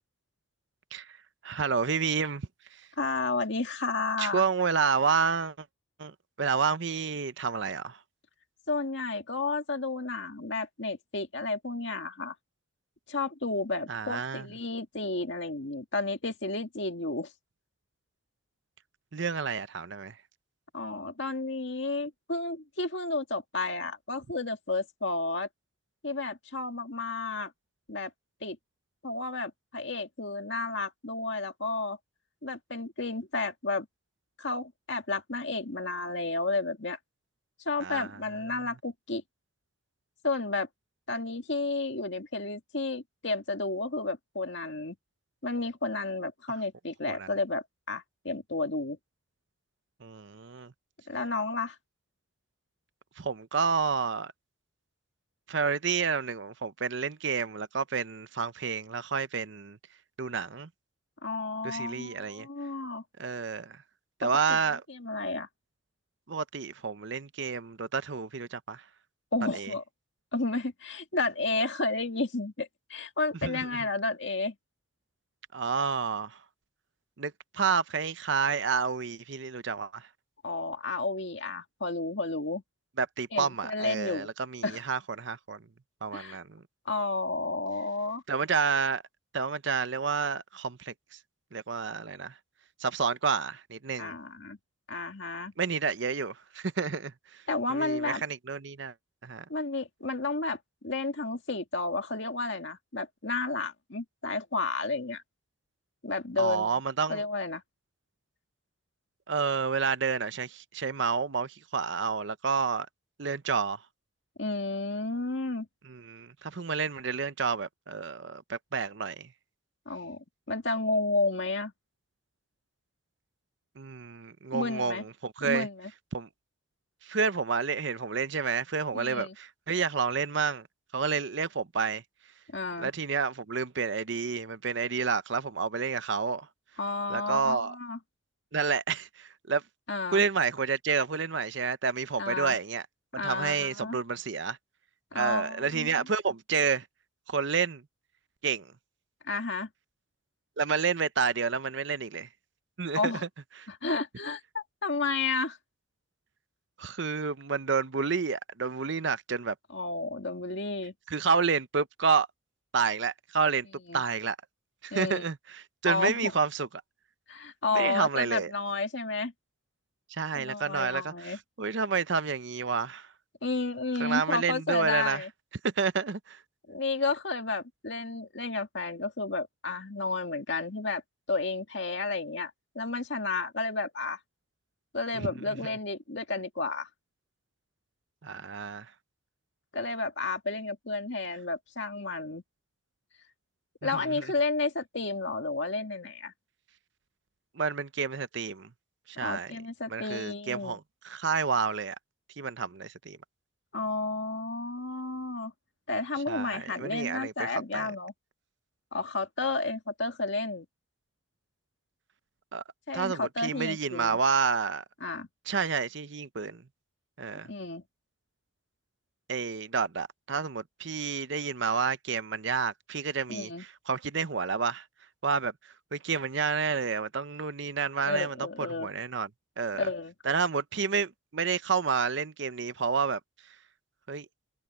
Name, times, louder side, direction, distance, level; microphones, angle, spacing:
voice 1, 1.4-2.5 4.2-5.7 6.0-8.0 13.9-14.5 19.1-20.2 37.8-38.1 47.1-47.3 50.0-50.7 53.2-54.3 55.5-59.8 60.2-60.7 61.6-62.5 63.2-63.8 64.2-64.8 66.3-68.8 69.5-69.7 73.4-73.6 75.5-76.4 77.2-80.1 83.0-85.6 86.0-86.6 88.3-89.0 89.3-90.9 91.5-92.3 92.8-94.1 95.6-97.4 97.7-98.9 99.2-99.4 106.4-107.2 109.3-112.9 113.2-113.8 115.8-119.3 123.8-125.7 126.1-126.3 127.0-130.6 130.9-132.0 132.8-136.5 137.1-137.8 138.5-139.6 140.1-142.8 143.2-144.6 145.1-146.9 147.3-147.8 148.4-148.7 150.6-152.3 152.8-153.1 153.6-153.7 156.8-159.5 161.1-162.3 162.7-163.7 163.9-164.4 164.8-166.7 167.7-168.5 170.1-173.1 174.0-175.2 175.6-176.4 185.1-185.6 188.2-188.9 193.8-194.2 197.6-198.7 199.1-199.5 199.9-202.0 202.4-203.2 206.3-207.9 212.5-212.6 212.9-214.8 215.5-216.6 217.2-217.5 219.3-224.8 225.2-225.5 225.9-229.3 229.6-229.9 230.2-233.2 234.1-234.3, right 5 dB, 60° right, 0.7 m, -29 dB
voice 2, 3.0-4.4 8.7-12.3 13.1-17.3 20.7-25.5 26.0-27.5 27.9-28.1 28.4-28.6 29.0-32.0 32.4-33.9 34.4-37.0 37.7-39.2 40.2-40.7 41.1-45.0 45.4-49.0 51.1-51.8 61.2-63.0 64.2-64.6 64.9-65.5 69.3-69.8 70.3-74.5 80.4-82.6 83.3-84.3 84.6-84.8 86.1-86.4 86.9-88.2 94.0-94.6 94.9-95.5 97.5-98.2 99.5-105.2 106.0-106.7 107.1-107.6 114.4-115.7 119.9-121.7 124.5-125.0 125.4-125.9 128.9-129.3 132.5-132.9 136.8-138.0 139.9-140.2 142.2-142.6 143.2-144.0 145.1-146.1 149.2-149.7 153.0-153.2 153.7-155.6 159.7-160.9 163.9-164.0 164.9-165.3 165.9-166.3 167.3-169.3 170.3-171.4 173.4-175.3 176.7-181.0 181.3-182.5 182.8-184.2 184.9-186.9 189.7-192.4 193.8-196.3 199.2-200.8 203.7-205.5 205.9-208.1 208.9-210.7 212.9-214.2 215.0-215.3 217.5-217.8 223.3-223.6 228.1-228.9 229.8-230.1, left 3 dB, 60° left, 2.2 m, -31 dB
head